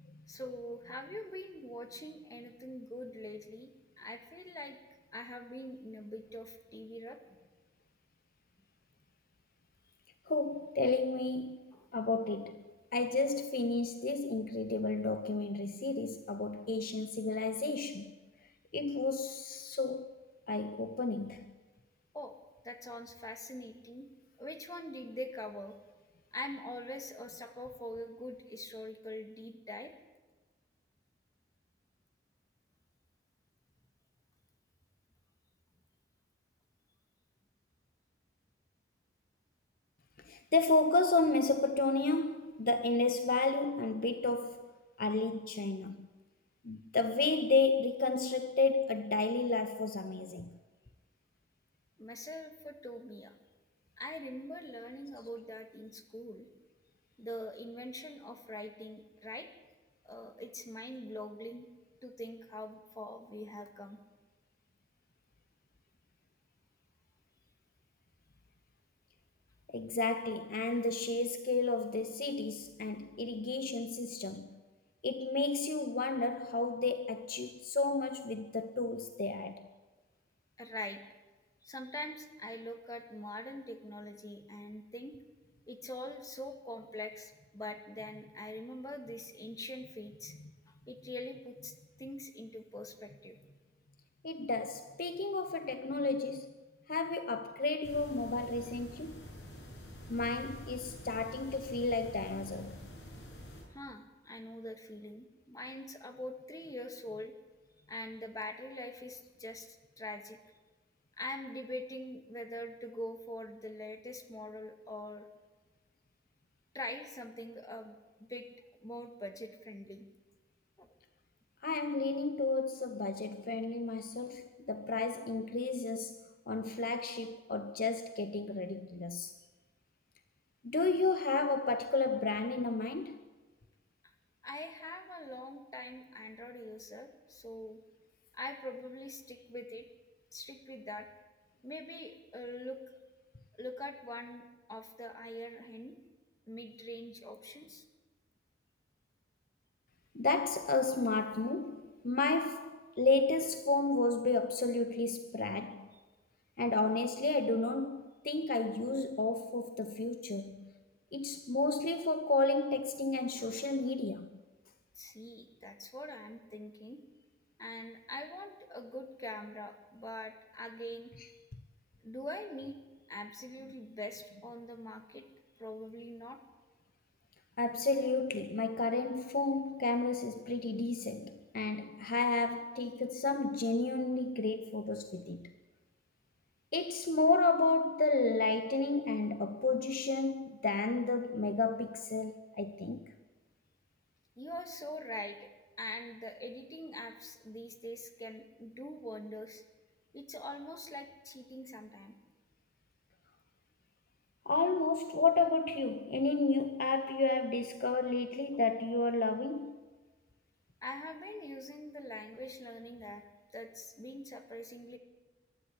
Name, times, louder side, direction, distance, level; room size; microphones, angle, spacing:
voice 1, 0.3-3.7 4.0-4.8 5.1-7.4 11.7-11.9 22.1-22.4 22.6-24.1 24.4-25.8 26.3-29.9 52.0-53.3 54.0-56.5 57.2-59.5 60.0-61.7 62.0-64.0 80.6-81.0 81.6-85.2 85.7-90.3 90.9-91.7 92.0-93.4 103.7-107.3 107.9-110.4 111.2-115.3 116.7-117.9 118.2-118.5 118.8-120.0 120.8-120.9 134.4-137.8 138.3-139.8 140.3-141.1 141.6-142.8 143.6-145.9 146.5-147.8 165.0-167.0 167.6-171.1 172.0-172.8 173.1-175.3 175.6-176.4 194.4-195.5 195.8-199.6 200.1-202.1 210.8-213.2 213.5-215.0, left 1 dB, 20° left, 2.1 m, -44 dB
voice 2, 10.3-11.6 11.9-12.6 12.9-18.1 18.7-20.1 20.5-21.5 40.2-44.7 45.0-46.1 46.6-50.5 69.7-74.6 75.0-79.7 94.2-96.5 96.9-99.2 100.1-102.8 121.6-126.2 126.5-129.3 130.6-133.2 150.1-155.9 156.6-160.7 161.1-164.3 177.6-185.5 186.7-193.1 204.5-209.8, left 3 dB, 55° left, 0.9 m, -32 dB
sound 1, 97.8-103.6, equal, 75° left, 7.7 m, -48 dB
23.0 x 13.0 x 10.0 m
head